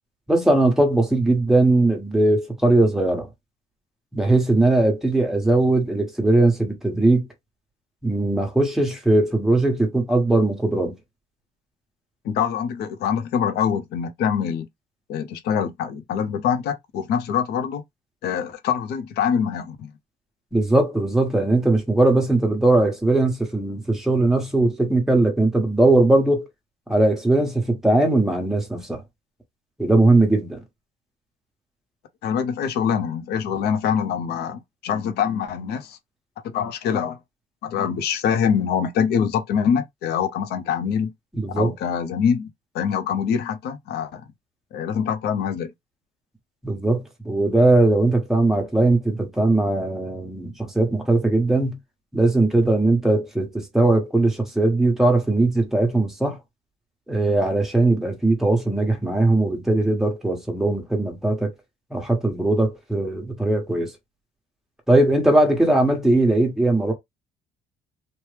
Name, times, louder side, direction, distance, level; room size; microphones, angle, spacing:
voice 1, 0.3-3.3 4.1-7.3 8.0-10.9 20.5-26.5 26.9-29.0 29.8-30.6 41.3-41.7 46.6-51.8 52.1-56.4 57.1-61.5 61.9-63.9 64.9-66.9, right 2 dB, ahead, 1.2 m, -19 dB
voice 2, 12.2-14.7 15.1-17.8 18.2-19.9 32.2-36.0 36.5-37.2 37.6-41.1 41.6-44.2 44.7-45.7, left 7 dB, 75° left, 0.7 m, -24 dB
3.0 x 2.2 x 3.3 m
cardioid pair, 110°, 17 cm